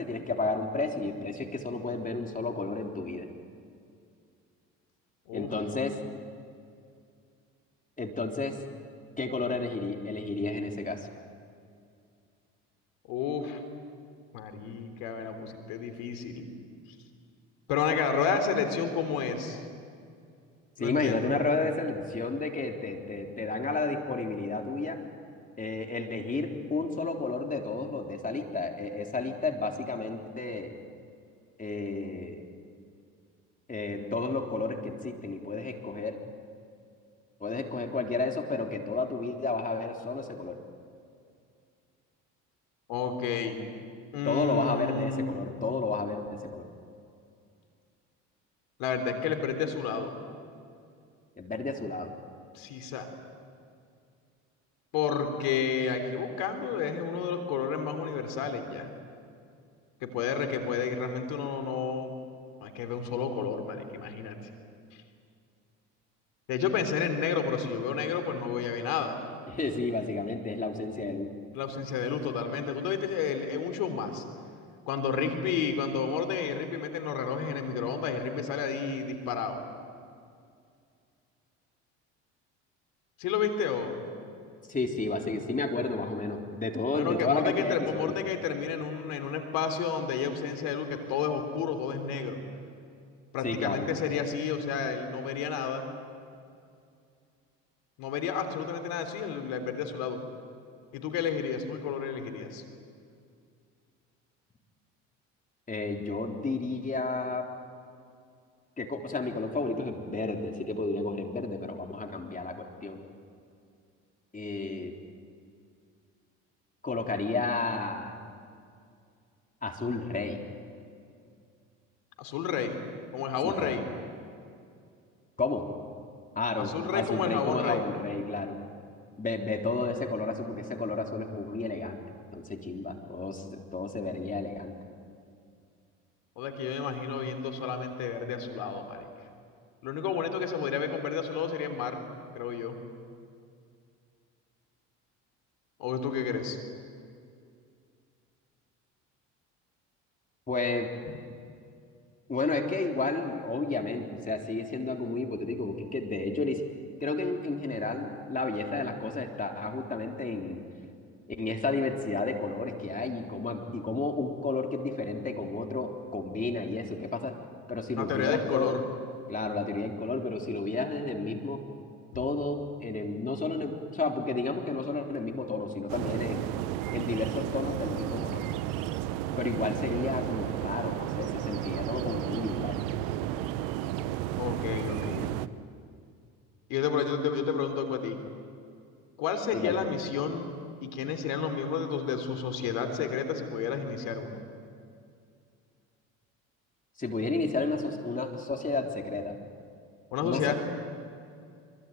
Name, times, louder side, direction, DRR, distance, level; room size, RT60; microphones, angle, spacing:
voice 1, 0.0-3.3 5.3-6.0 8.0-8.6 9.2-11.1 20.8-25.0 25.6-30.7 31.6-32.4 33.7-36.2 37.4-40.6 44.2-46.7 51.4-52.1 69.5-71.3 84.7-88.2 93.4-93.9 105.7-107.4 108.8-113.0 114.3-115.0 116.8-118.1 119.6-120.4 123.4-123.8 125.4-125.7 126.4-128.6 129.2-132.0 132.3-134.8 150.5-150.9 152.3-156.7 157.0-160.6 161.4-167.3 167.7-168.8 169.3-171.6 172.2-176.5 176.9-178.5 179.4-182.8 189.5-189.8 197.0-199.4 200.2-200.5, left 3 dB, 25° left, 3 dB, 3.9 m, -32 dB
voice 2, 13.1-13.6 14.3-16.5 17.7-19.6 20.8-21.3 42.9-43.6 44.1-45.3 48.8-50.1 52.5-53.1 54.9-58.9 60.0-62.1 62.6-64.4 66.5-69.2 71.5-74.2 74.9-79.6 83.2-84.0 86.9-92.4 93.3-95.8 98.0-100.2 100.9-102.6 122.2-122.8 123.1-123.8 126.6-127.9 136.4-139.1 139.8-142.0 142.3-142.8 145.8-146.6 168.0-168.8 184.4-185.3 186.7-188.2 189.2-190.5 190.8-194.4 200.1-200.5, left 7 dB, 75° left, 7 dB, 3.6 m, -31 dB
sound 1, 175.9-185.5, right 13 dB, 75° right, 1.1 m, -33 dB
25.0 x 24.0 x 9.4 m, 2.3 s
hypercardioid pair, 75°, 35 cm